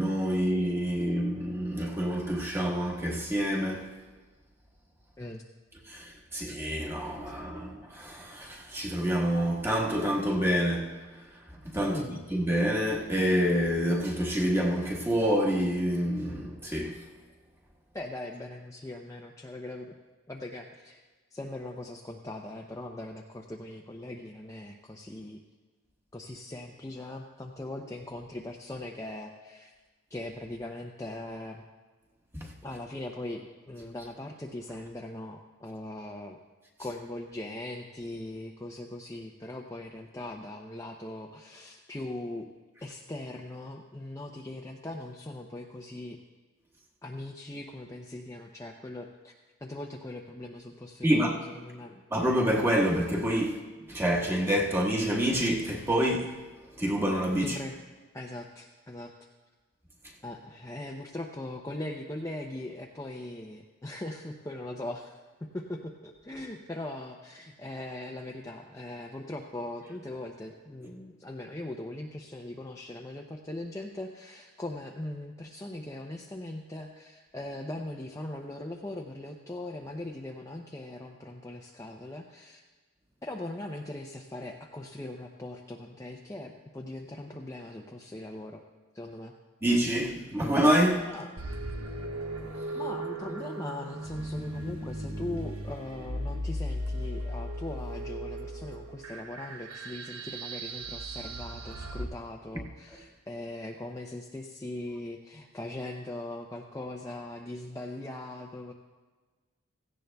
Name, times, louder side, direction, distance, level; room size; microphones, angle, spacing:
voice 1, 0.0-3.9 5.9-11.0 11.6-17.0 32.3-32.5 51.0-51.4 52.1-56.4 56.8-57.6 89.6-91.1, equal, 10° right, 1.3 m, -27 dB
voice 2, 11.9-12.2 17.9-19.9 20.3-21.0 21.3-25.4 26.1-29.7 30.1-31.6 32.6-36.4 36.8-42.5 42.8-46.2 47.0-49.3 49.6-52.0 57.4-57.8 58.1-59.1 60.2-65.2 65.5-82.6 83.2-88.6 88.9-89.3 91.1-91.3 92.8-108.7, left 1 dB, 15° left, 0.5 m, -40 dB
sound 1, 91.4-102.0, right 1 dB, 85° right, 1.2 m, -37 dB
17.0 x 15.0 x 2.3 m
head